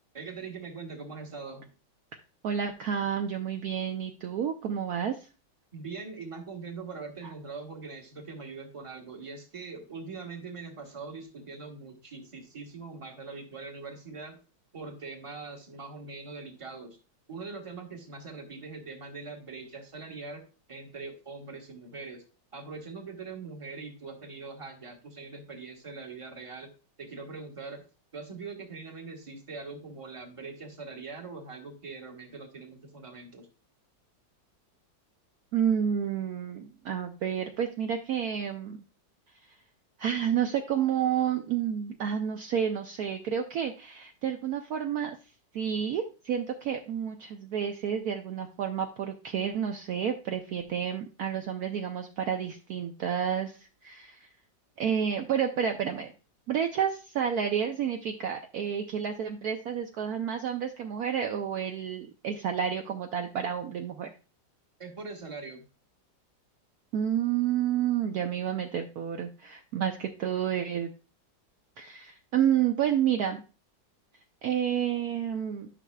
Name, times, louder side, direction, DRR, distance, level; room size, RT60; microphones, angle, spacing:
voice 1, 0.1-1.7 5.7-14.4 14.7-17.0 17.3-20.4 20.7-22.2 22.5-26.7 27.0-27.8 28.1-33.5 64.8-65.6, right 4 dB, 20° right, 2 dB, 1.4 m, -42 dB
voice 2, 2.4-5.3 7.2-7.3 35.5-38.8 40.0-45.2 45.5-54.3 54.8-56.1 56.5-64.1 66.9-70.9 71.8-73.4 74.4-75.7, right 9 dB, 65° right, 5 dB, 1.0 m, -30 dB
11.5 x 6.0 x 2.3 m, 0.33 s
omnidirectional pair, 2.0 m